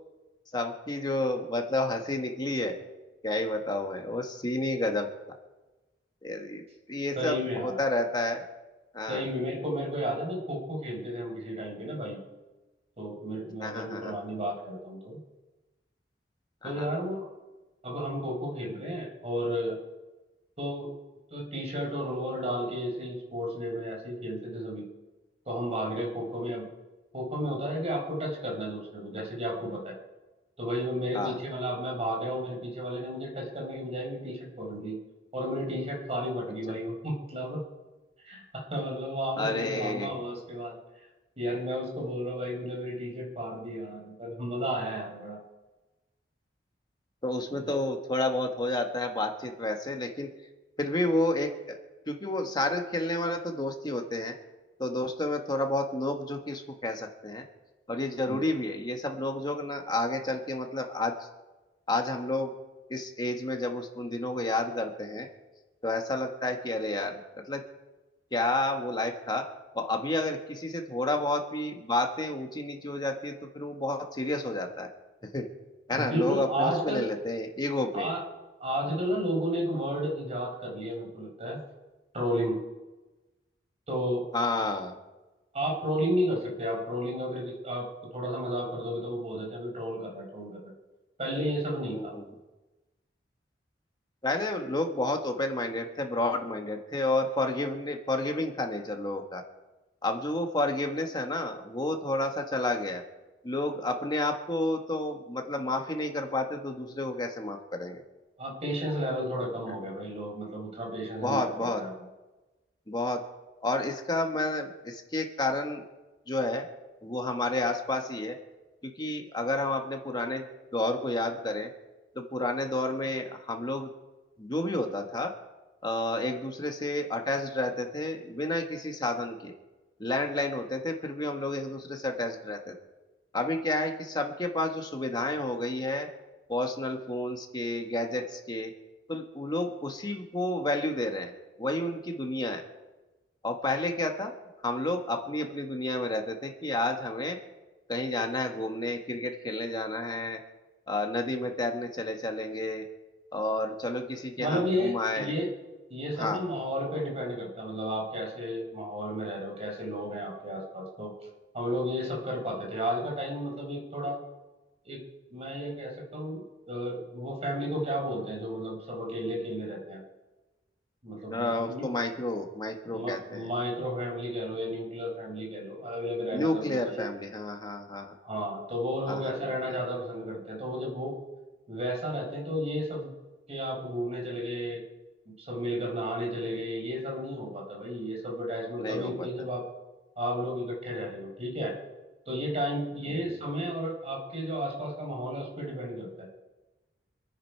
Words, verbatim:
सबकी जो मतलब हंसी निकली है, क्या ही बताऊं मैं, वो सीन ही गजब था। ये ये सही सब में यार। होता रहता है। सही हाँ में मेरे को मेरे को याद है जब खो खो खेलते थे हम किसी टाइम पे ना भाई। तो मेरे मैं हाँ हाँ अगर हाँ हाँ पुरानी बात करता हूँ तो हाँ तो हाँ यार वो अब हम खो खो खेल रहे हैं और तो तो टी शर्ट और लोअर डाल के ऐसे ही स्पोर्ट्स डे में ऐसे ही खेलते थे सभी। तो हम भाग रहे खो खो में। अब खो खो में होता है कि आपको टच करना है दूसरे को, जैसे कि आपको पता है। तो भाई वो मेरे हाँ पीछे वाला, अब मैं भाग रहा हूँ, मेरे पीछे वाले ने मुझे टच करने की बजाय मेरी टी शर्ट पकड़ ली। और मेरी टी शर्ट सारी फट गई भाई वो मतलब मतलब वहां पे इतना ड्रामा अरे हुआ उसके बाद। यार मैं उसको बोल रहा हूँ भाई तूने मेरी टी शर्ट फाड़ दी यार, पर मजा आया यार बड़ा। तो उसमें तो थोड़ा बहुत हो जाता है बातचीत वैसे, लेकिन फिर भी वो एक, क्योंकि वो सारे खेलने वाले तो दोस्त ही होते हैं, तो दोस्तों में थोड़ा बहुत नोक झोंक ही इसको कह सकते हैं। और ये जरूरी भी है, ये सब नोक झोंक ना आगे चल के मतलब आज आज हम लोग इस एज में जब उस उन दिनों को याद करते हैं, तो ऐसा लगता है कि अरे यार मतलब क्या वो लाइफ था। और अभी अगर किसी से थोड़ा बहुत भी बातें ऊंची नीची हो जाती है तो फिर वो बहुत सीरियस हो जाता है है ना, लोग बिल्कुल। अपने उस पे ले आजकल लेते हैं, ईगो पे। आ, आजकल ना लोगों ने एक वर्ड इजाद कर लिया मेरे को लगता है, ट्रोलिंग। तो हाँ आप ट्रोलिंग नहीं कर सकते। आप ट्रोलिंग अगर किस आप थोड़ा सा मजाक कर दोगे तो वो बोल देते हैं अभी ट्रोल कर रहा है, ट्रोल कर रहा है। पहले ये सब नहीं था। हम्म। पहले लोग बहुत ओपन माइंडेड थे, ब्रॉड माइंडेड थे, और फॉरगिव फॉरगिविंग था नेचर लोगों का। अब जो वो फॉरगिवनेस है ना, वो थोड़ा सा चला गया है। लोग अपने आप को तो मतलब माफ ही नहीं कर पाते, तो दूसरे को कैसे माफ करेंगे। आप पेशेंस लेवल थोड़ा कम हो गया भाई, लोग मतलब उतना पेशेंस नहीं बहुत रखते हैं बहुत ज्यादा। बहुत। और इसका मैं इसके कारण जो है वो हमारे आसपास ही है, क्योंकि अगर हम अपने पुराने दौर को याद करें, तो पुराने दौर में हम लोग जो भी होता था, अ, एक दूसरे से अटैच्ड रहते थे बिना किसी साधन के। लैंडलाइन होते थे फिर भी हम लोग एक दूसरे से अटैच्ड रहते थे। अभी क्या है कि सबके पास जो सुविधाएं हो गई है, पर्सनल फोन्स के, गैजेट्स के, तो वो लोग उसी को वैल्यू दे रहे हैं, वही उनकी दुनिया है। और पहले क्या था, हम लोग अपनी अपनी दुनिया में रहते थे कि आज हमें कहीं जाना है घूमने, क्रिकेट खेलने जाना है, अ, नदी में तैरने चले चलेंगे, और चलो किसी के यहाँ मतलब ये घूम आए। ये ये सब हाँ ना माहौल पे डिपेंड करता है। मतलब आप कैसे माहौल में रह रहे हो, कैसे लोग हैं आपके आसपास। तो हम लोग ये सब कर पाते थे। आज का टाइम मतलब एक थोड़ा एक, मैं ये कह सकता हूँ अ, वो फैमिली को क्या बोलते हैं जो मतलब सब अकेले अकेले रहते हैं। अ, उसको मतलब माइक्रो माइक्रो कहते हैं। माइक्रो फैमिली कह लो या न्यूक्लियर फैमिली कह लो, अलग अलग रहना पसंद न्यूक्लियर करते हैं। फैमिली, हाँ हाँ हाँ हाँ हाँ तो वो हाँ लोग हाँ, ऐसा रहना न्यूक्लियर। ज्यादा पसंद करते हैं। तो वो जब वो वैसा रहते हैं तो ये सब कि आप घूमने चले गए, सब मिलकर नहाने चले गए, ये सब नहीं हो पाता भाई। ये सब अटैचमेंट नहीं तभी हो होती है पाता। जब आप आप लोग इकट्ठे रह रहे हो, ठीक है। तो ये टाइम, ये हम्म। समय और आपके जो आसपास का माहौल है उस पर डिपेंड करता है।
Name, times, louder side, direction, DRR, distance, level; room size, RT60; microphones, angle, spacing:
voice 1, 0.5-2.8 3.2-5.1 6.2-6.6 6.9-8.4 8.9-9.3 13.6-14.1 16.6-16.9 31.1-31.4 39.4-40.2 47.2-50.3 50.8-51.8 52.1-54.3 54.8-57.4 57.9-61.1 61.9-62.5 62.9-65.3 65.8-67.1 67.5-67.6 68.3-69.4 69.7-74.9 75.2-75.5 75.9-78.1 84.3-84.9 91.9-92.2 94.2-99.4 100.0-103.0 103.4-108.0 109.7-109.8 111.2-111.8 112.9-113.2 113.6-115.8 116.3-116.7 117.0-118.4 118.8-120.4 120.7-121.7 122.1-123.9 124.4-125.3 125.8-129.5 130.0-132.7 133.3-136.1 136.5-138.7 139.1-141.3 141.6-142.6 143.4-144.3 144.6-147.4 147.9-150.4 150.9-152.8 153.3-155.3 156.2-156.4 171.3-173.5 176.3-178.1 179.1-179.8 188.8-189.3 193.1-193.4, left 2 dB, 25° left, 4 dB, 1.6 m, -30 dB
voice 2, 7.2-7.8 9.1-12.2 13.0-15.2 16.6-17.3 17.8-19.8 20.6-20.9 21.3-24.8 25.5-26.7 27.1-29.9 30.6-35.0 35.3-37.6 38.2-41.1 41.4-45.4 47.5-47.8 58.3-58.4 75.9-77.0 77.9-78.2 78.6-81.6 82.1-82.6 83.9-84.2 85.5-87.9 88.1-90.7 91.2-92.1 108.4-111.9 154.4-155.5 155.9-161.1 161.5-164.2 164.8-165.0 165.3-170.0 171.0-171.8 172.9-177.0 178.2-181.2 181.7-183.1 183.5-184.8 185.4-189.6 190.2-191.7 192.3-196.3, equal, 35° right, 0 dB, 4.9 m, -33 dB
26.5 x 10.0 x 4.8 m, 1.1 s
head